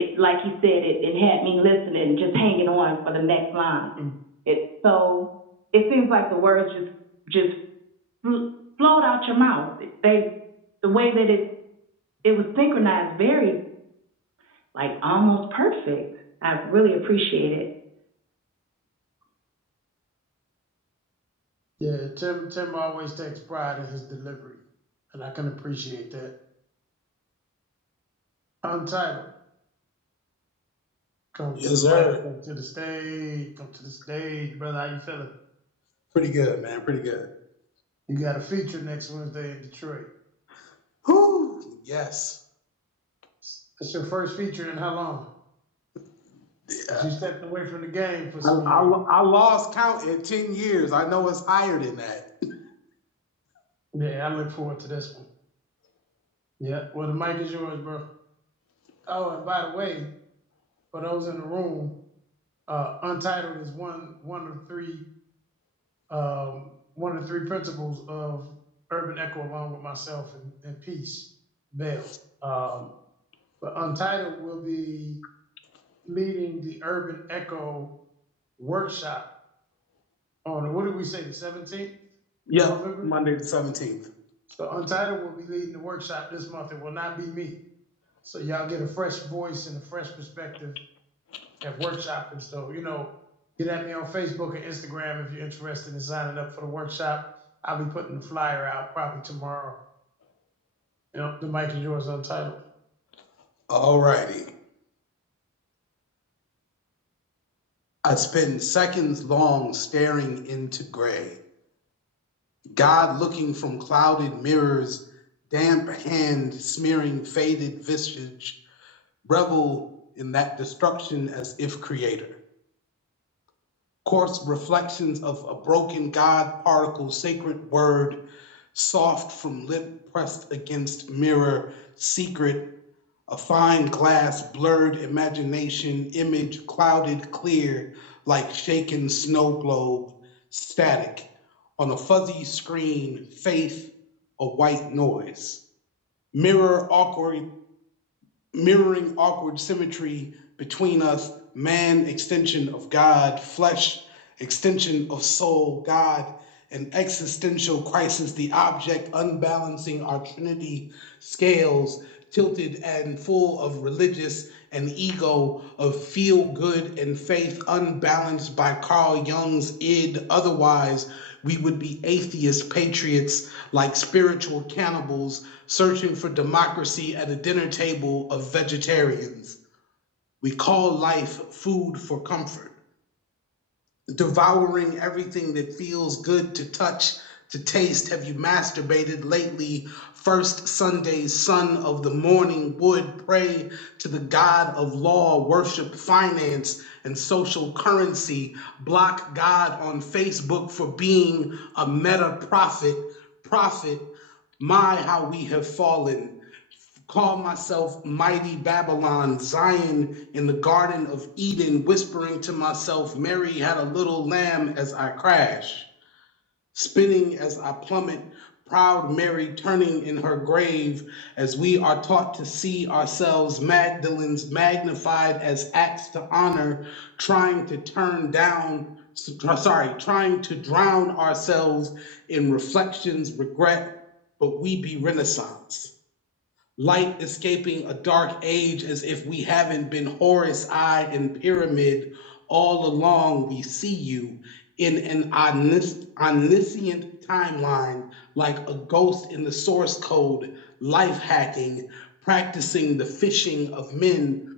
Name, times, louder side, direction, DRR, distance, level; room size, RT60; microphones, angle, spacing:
voice 1, 0.0-3.9 4.5-4.6 4.8-5.3 5.7-6.8 7.3-7.5 8.2-8.4 8.8-10.3 10.8-11.4 12.2-13.6 14.7-16.0 16.4-17.6, right 2 dB, 80° right, 4 dB, 0.5 m, -20 dB
voice 2, 21.8-24.6 25.1-26.3 28.6-29.2 31.4-35.3 38.1-40.0 43.4-45.3 46.9-48.9 53.9-55.2 56.6-58.0 59.1-60.1 60.9-61.9 62.7-65.0 66.1-66.7 67.0-68.6 68.9-71.2 71.7-72.1 72.4-72.9 73.6-75.2 76.0-77.9 78.6-79.2 80.4-81.9 82.6-83.1 84.6-87.5 88.2-90.8 91.6-93.1 93.6-97.2 97.6-99.7 101.1-102.5, right 1 dB, 10° right, 2 dB, 0.4 m, -31 dB
voice 3, 31.6-32.2 36.1-37.3 41.0-42.4 46.7-47.0 48.4-52.2 82.5-82.7 83.0-84.0 103.7-104.5 108.0-111.3 112.8-115.0 115.5-118.5 119.3-119.8 120.2-122.3 124.1-128.1 128.8-129.8 130.1-131.6 132.0-132.6 133.3-140.0 140.5-141.1 141.8-143.8 144.4-145.6 146.3-147.4 148.5-150.3 150.6-151.3 151.5-154.0 154.4-156.2 156.7-162.0 162.3-164.4 164.7-165.5 165.8-179.4 180.4-182.6 184.1-202.9 203.4-204.0 204.6-206.3 207.1-210.1 210.3-215.8 216.8-228.8 229.2-233.8 234.4-235.9 236.8-250.5 250.8-254.4, left 5 dB, 65° left, 10 dB, 0.3 m, -22 dB
3.8 x 3.4 x 2.5 m, 0.74 s
head